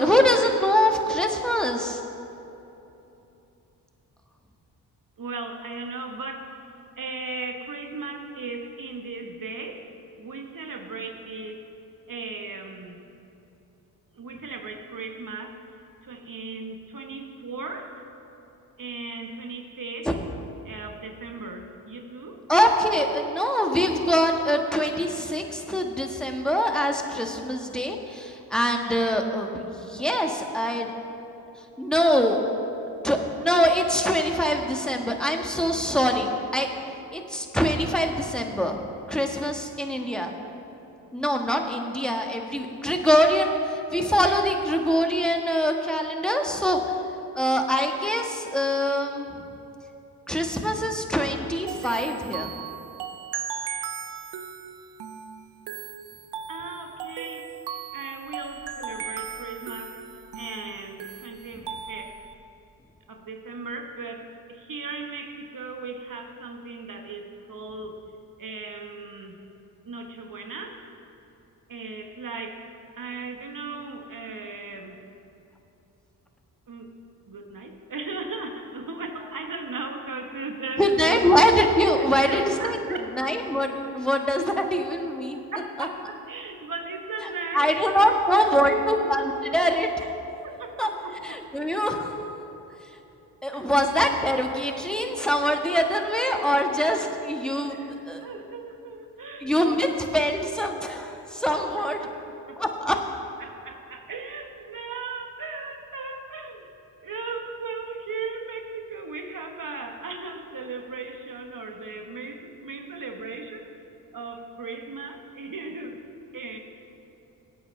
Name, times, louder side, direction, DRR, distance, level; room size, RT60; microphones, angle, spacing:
voice 1, 0.0-2.0 20.0-20.1 22.5-30.9 31.8-32.4 33.0-36.7 37.1-38.8 39.1-40.3 41.1-47.0 47.3-49.4 50.3-52.5 80.8-82.8 83.2-85.4 85.8-85.9 87.5-89.2 89.5-90.1 90.8-90.9 91.2-92.1 93.4-97.7 98.0-98.3 99.4-102.0 102.6-102.9, equal, ahead, 2 dB, 1.6 m, -24 dB
voice 2, 5.2-9.9 10.2-11.6 12.1-13.0 14.1-15.6 16.0-18.0 18.8-20.1 20.6-22.4 56.5-57.5 57.9-60.0 60.3-62.3 63.1-68.0 68.4-69.4 69.8-70.8 71.7-72.7 73.0-75.0 76.7-76.9 77.3-81.4 81.9-83.0 85.5-87.7 88.0-89.6 90.4-91.4 93.5-93.7 95.4-95.5 97.7-100.0 101.5-102.6 103.4-106.7 107.0-113.7 114.1-116.0 116.3-116.6, right 4 dB, 45° right, 3 dB, 1.5 m, -37 dB
sound 1, 51.7-62.3, right 8 dB, 65° right, 0.8 m, -37 dB
19.5 x 8.5 x 3.4 m, 3.0 s
supercardioid pair, 45°, 44 cm